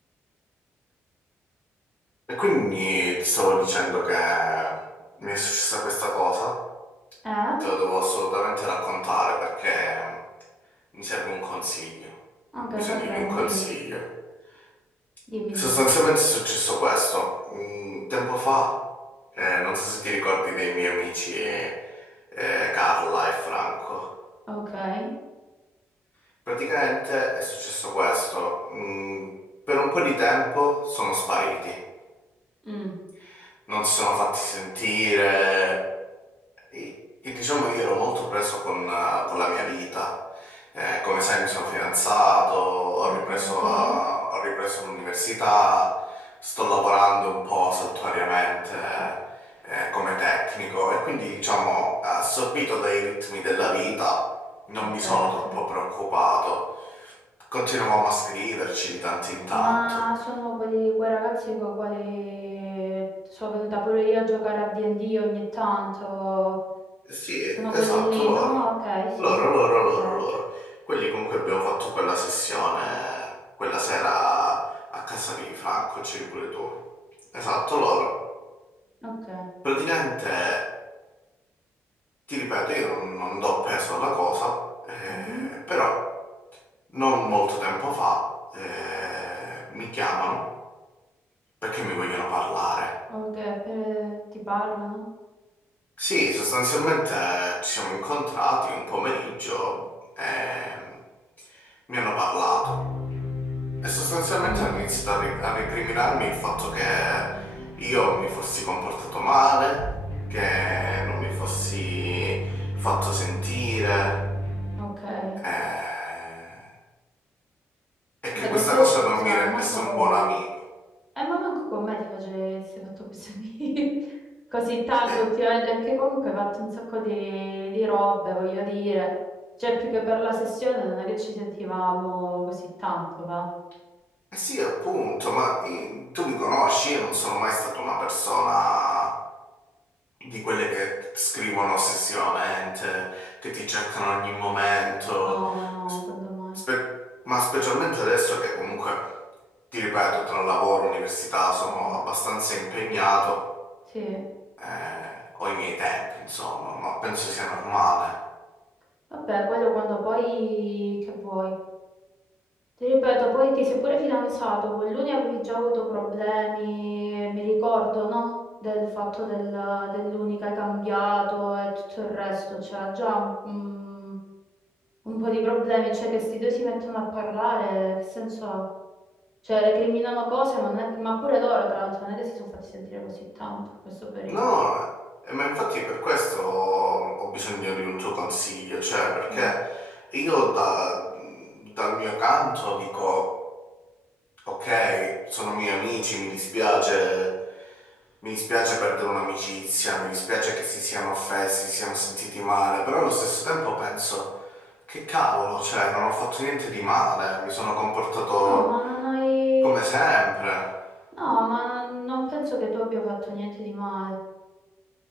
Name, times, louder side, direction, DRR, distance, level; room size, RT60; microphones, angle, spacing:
voice 1, 2.3-4.8 5.2-6.6 7.6-10.2 11.0-12.1 12.7-14.1 15.5-18.7 19.3-22.0 22.3-24.1 26.5-29.3 29.7-31.8 33.2-35.8 36.7-36.9 37.2-54.3 54.7-57.1 57.5-60.0 67.1-68.6 69.2-76.7 77.3-78.1 79.6-80.6 82.3-86.0 86.9-88.3 88.5-90.4 91.6-93.0 96.0-99.8 100.2-101.0 101.5-101.6 101.9-102.8 103.8-107.5 107.8-109.8 110.3-114.2 115.4-116.7 118.2-120.5 125.0-125.2 134.3-139.1 140.2-146.0 146.5-146.8 147.2-149.1 149.7-153.4 154.6-158.2 184.3-184.9 185.2-193.3 194.5-197.7 198.2-204.6 204.9-208.7 209.6-210.7, equal, 30° left, -6 dB, 0.7 m, -25 dB
voice 2, 7.2-7.6 12.5-13.7 15.3-15.8 24.5-25.1 32.6-32.9 43.0-44.0 54.8-55.5 59.5-63.0 63.3-66.6 67.6-69.4 70.0-70.2 79.0-79.5 85.1-85.4 93.1-95.1 104.4-104.8 114.8-115.4 118.3-120.3 121.2-123.9 124.5-129.1 129.6-133.4 145.2-146.6 151.7-152.0 153.9-154.2 159.3-161.5 162.8-174.2 175.0-178.6 179.4-182.4 182.7-184.4 189.3-189.5 208.4-209.8 211.2-214.2, equal, 5° right, -5 dB, 1.1 m, -27 dB
sound 1, 102.6-114.8, left 1 dB, 80° left, 0.6 m, -32 dB
2.3 x 2.0 x 2.7 m, 1.2 s
supercardioid pair, 50°, 6 cm